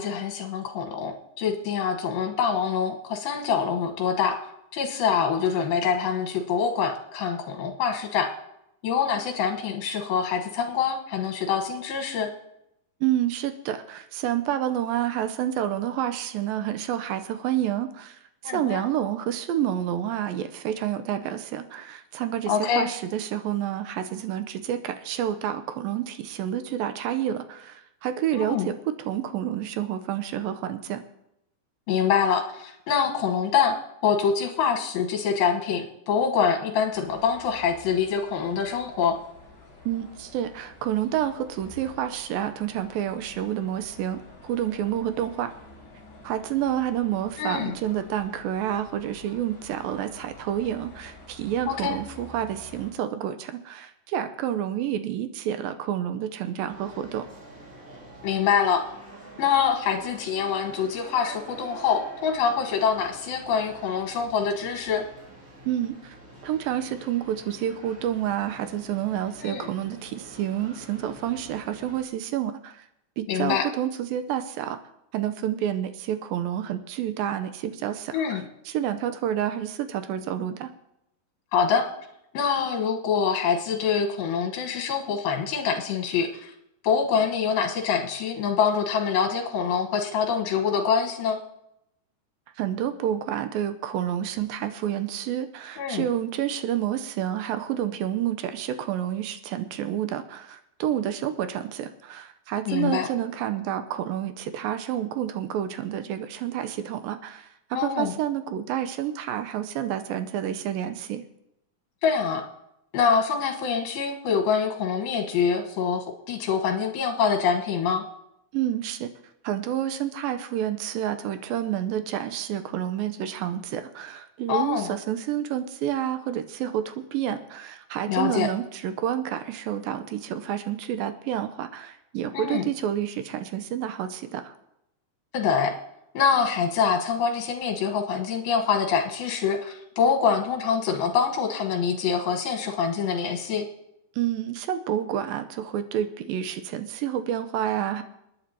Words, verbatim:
一直很喜欢恐龙，最近啊总问霸王龙和三角龙有多大。这次啊我就准备带他们去博物馆看恐龙化石展。有哪些展品适合孩子参观，还能学到新知识？嗯，是的，像霸王龙啊，还有三角龙的化石呢，很受孩子欢迎。像梁龙和迅猛龙啊，也非常有代表性。参观这些化 OK，石的时候呢，孩子就能直接感受到恐龙体型的巨大差异了，还可以了解嗯，不同恐龙的生活方式和环境。明白了。那恐龙蛋或足迹化石这些展品，博物馆一般怎么帮助孩子理解恐龙的生活？嗯，是恐龙蛋和足迹化石啊，通常配有实物的模型、互动屏幕和动画。孩子呢还能模仿嗯真的蛋壳啊，或者是用脚来踩投影，体验恐龙，OK，孵化的行走的过程，这样更容易理解了恐龙的成长和活动。明白了。那孩子体验完足迹化石互动后，通常会学到哪些关于恐龙生活的知识？嗯，通常是通过足迹互动啊，孩子就能了解恐龙的体型、行走方式还有生活习性了。比较不明白。同足迹的大小，还能分辨哪些恐龙很巨大，哪些比较小，嗯，是两条腿儿的还是四条腿儿走路的。好的。那如果孩子对恐龙真实生活环境感兴趣，博物馆里有哪些展区能帮助他们了解恐龙和其他动植物的关系呢？很多博物馆都有恐龙生态复原区，是嗯，用真实的模型还有互动屏幕展示恐龙与史前植物的动物的生活场景。孩子呢就明白。能看到恐龙与其他生物共同构成的这个生态系统了，还会发哦，现呢古代生态还有现代自然界的一些联系。这样啊。那生态复原区会有关于恐龙灭绝和地球环境变化的展品吗？嗯，是很多生态复原区啊，就会专门的展示恐龙灭绝场景，比如小哦，行星撞击啊，或者气候突变，孩子了解。呢能直观感受到地球发生巨大的变化，也会对地嗯。球历史产生新的好奇的。是的哎，那孩子啊，参观这些灭绝和环境变化的展区时，博物馆通常怎么帮助他们理解和现实环境的联系？嗯，像博物馆啊，就会对比史前气候变化呀，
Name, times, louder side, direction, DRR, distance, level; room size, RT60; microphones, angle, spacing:
voice 1, 0.0-4.4 4.7-8.3 8.8-12.3 18.4-18.8 22.5-22.9 28.3-28.7 31.9-33.8 34.0-39.2 47.4-47.8 51.7-52.0 58.2-58.8 59.4-65.0 69.4-69.7 73.3-73.7 78.1-78.4 81.5-81.9 82.3-86.5 86.8-91.4 95.8-96.1 102.7-103.1 107.7-108.1 112.0-112.5 112.9-118.0 124.5-124.9 128.1-128.5 132.3-132.6 135.3-135.7 136.1-143.7, left 7 dB, 75° left, 3 dB, 3.0 m, -25 dB
voice 2, 13.0-18.2 18.4-28.8 29.1-31.0 39.9-45.5 46.2-57.3 65.7-66.2 66.4-72.8 73.2-74.8 75.1-80.7 92.6-111.2 118.5-119.1 119.4-134.5 144.2-148.0, right 11 dB, 80° right, 9 dB, 2.3 m, -29 dB
sound 1, 36.9-52.9, left 2 dB, 35° left, 3.6 m, -49 dB
sound 2, 56.7-72.0, right 1 dB, 25° right, 2.4 m, -46 dB
28.5 x 9.6 x 2.8 m, 0.83 s
omnidirectional pair, 4.4 m